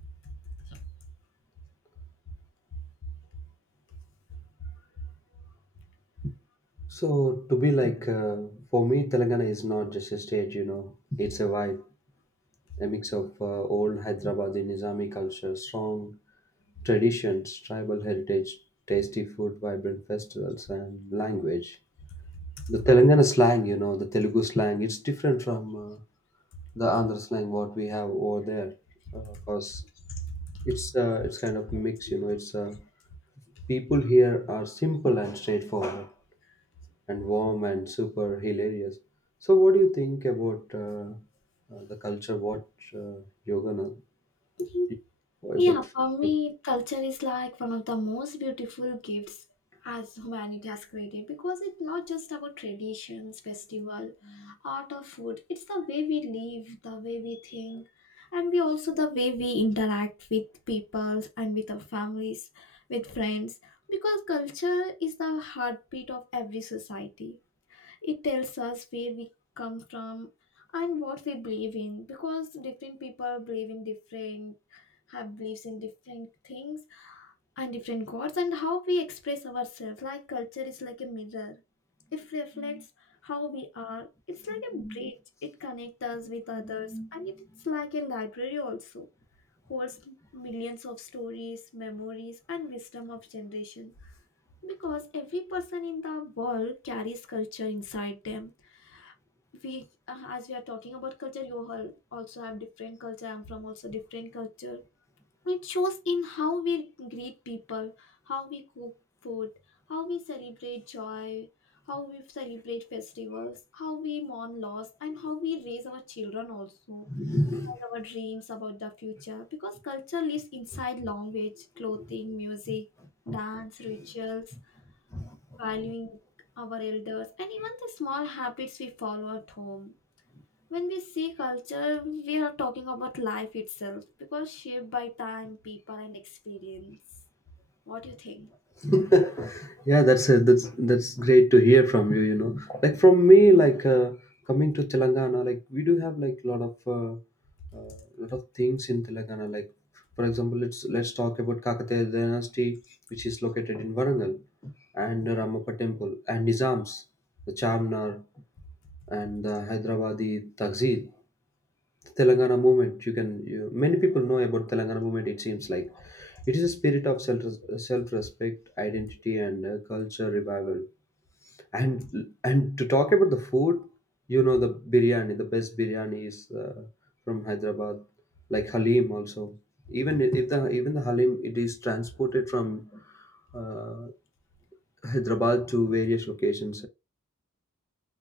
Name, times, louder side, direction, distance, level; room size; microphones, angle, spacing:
voice 1, 6.9-11.9 12.8-16.2 16.8-18.6 18.9-21.8 22.7-26.0 26.8-28.7 29.1-29.8 30.7-32.8 33.7-36.1 37.1-39.0 39.4-41.2 41.7-43.9 45.4-45.6 84.5-85.0 86.6-87.1 115.1-115.2 117.1-117.7 124.0-124.1 125.1-125.3 138.8-144.2 144.5-147.2 147.7-149.6 150.2-152.8 153.1-154.4 154.9-157.0 157.5-158.2 159.1-161.1 162.2-170.8 171.7-173.9 174.3-176.8 177.3-178.0 178.5-179.6 179.9-183.0 183.5-184.1 185.0-186.9, equal, 15° left, 0.4 m, -25 dB
voice 2, 44.6-45.0 45.6-49.4 49.8-57.8 58.2-63.5 63.9-67.4 67.8-69.3 69.6-70.3 70.7-74.8 75.1-81.6 82.1-82.8 83.2-85.1 85.4-87.3 87.6-89.1 89.7-93.9 94.6-98.5 98.9-99.1 99.6-104.8 105.4-107.9 108.3-108.9 109.2-109.5 109.9-111.5 111.9-117.1 117.7-122.9 123.3-124.4 125.6-126.2 126.6-129.9 130.7-134.0 134.3-137.0 137.9-138.5, left 3 dB, 60° left, 0.6 m, -33 dB
3.4 x 2.1 x 2.3 m
head